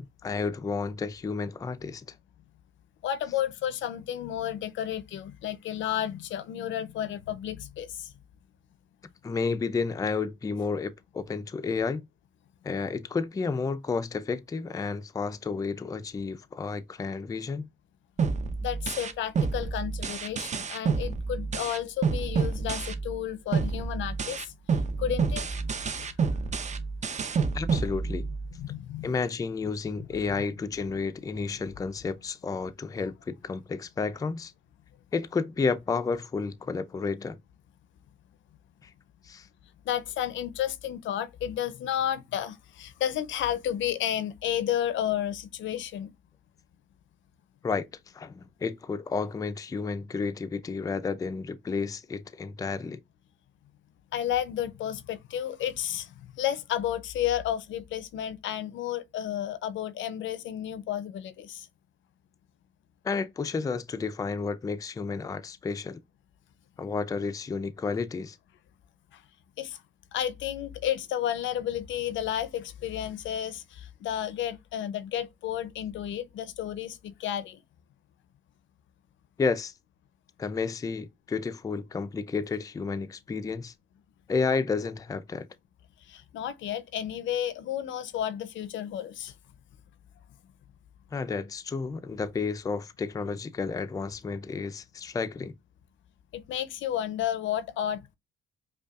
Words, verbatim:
I would want a human artist. What about for something more decorative, like a large uh, mural for a public space? Maybe then I would be more op- open to A I. Uh, it could be a more cost effective and faster way to achieve a grand vision. That's a practical consideration, and it could also be used as a tool for human artists, couldn't it? Absolutely. Imagine using A I to generate initial concepts or to help with complex backgrounds. It could be a powerful collaborator. That's an interesting thought. It does not uh, doesn't have to be an either or situation. Right. It could augment human creativity rather than replace it entirely. I like that perspective. It's less about fear of replacement and more uh, about embracing new possibilities. And it pushes us to define what makes human art special. What are its unique qualities? If I think it's the vulnerability, the life experiences, the get uh, that get poured into it, the stories we carry. Yes, the messy, beautiful, complicated human experience. A I doesn't have that. Not yet. Anyway, who knows what the future holds? Ah, that's true. The pace of technological advancement is staggering. It makes you wonder what art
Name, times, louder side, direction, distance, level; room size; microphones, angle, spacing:
voice 1, 0.0-2.0 9.2-12.1 12.6-17.7 27.5-28.2 29.0-34.5 35.1-37.4 38.8-38.9 39.2-39.5 47.6-47.9 48.1-53.0 63.0-66.0 66.8-68.4 79.4-79.7 80.4-83.7 84.3-85.5 91.1-95.5, left 4 dB, 20° left, 0.4 m, -31 dB
voice 2, 3.0-8.1 18.6-24.5 25.0-25.5 28.5-29.1 29.9-30.1 39.9-46.1 54.1-61.7 69.6-69.8 70.1-77.6 86.1-89.3 96.3-98.2, left 10 dB, 75° left, 0.5 m, -32 dB
sound 1, 18.2-23.2 23.5-28.5, right 5 dB, 35° right, 0.6 m, -29 dB
5.1 x 2.3 x 2.3 m
cardioid pair, 90°, 20 cm